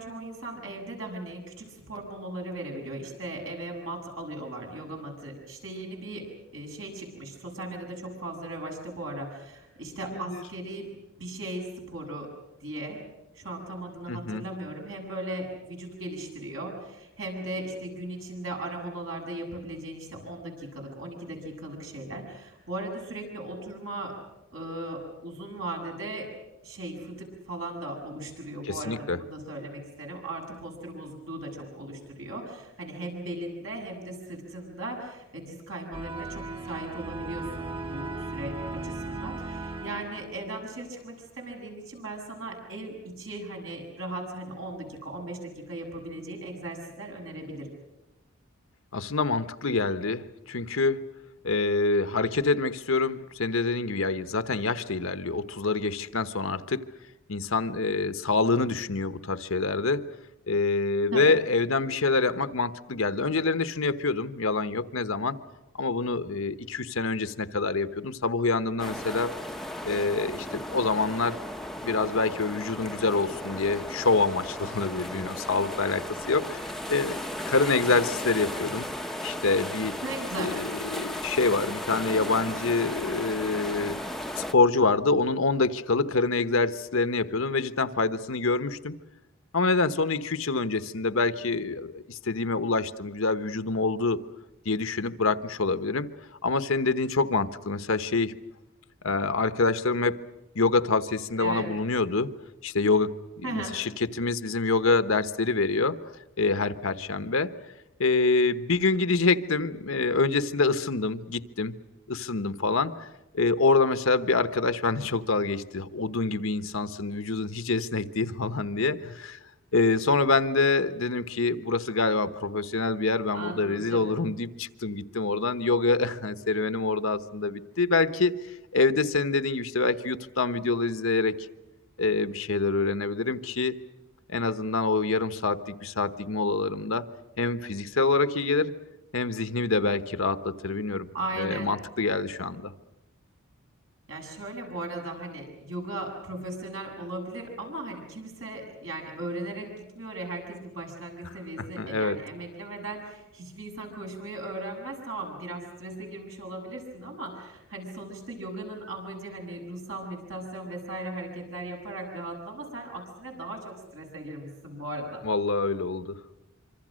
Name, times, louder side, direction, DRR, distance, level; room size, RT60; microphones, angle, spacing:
voice 1, 0.0-6.3 6.5-10.9 11.2-12.3 12.6-13.0 13.3-24.1 24.5-26.3 26.6-38.5 38.8-47.7 61.1-61.4 80.0-80.5 101.4-101.7 103.4-103.7 123.3-124.1 141.1-141.7 144.1-165.2, right 2 dB, 70° right, 1 dB, 7.7 m, -37 dB
voice 2, 10.1-10.4 14.1-14.4 28.8-29.2 48.9-51.0 51.4-56.8 57.3-60.0 60.5-65.4 65.7-69.3 69.8-71.4 71.8-76.6 76.9-77.2 77.5-78.9 79.2-79.9 80.4-80.6 80.9-84.0 84.4-88.9 89.5-94.2 94.6-96.1 96.4-98.3 99.0-100.2 100.5-102.3 102.6-103.1 103.4-106.0 106.4-107.5 108.0-111.7 112.1-113.1 113.3-119.4 119.7-128.3 128.7-131.3 132.0-133.7 134.3-137.0 137.4-138.7 139.1-141.1 141.4-142.7 151.8-152.2 165.2-166.2, left 3 dB, 75° left, 11 dB, 1.1 m, -26 dB
sound 1, 35.9-40.8, right 2 dB, 25° right, 2.4 m, -37 dB
sound 2, 68.8-84.5, left 1 dB, ahead, 0.9 m, -35 dB
26.0 x 25.0 x 6.4 m, 0.99 s
head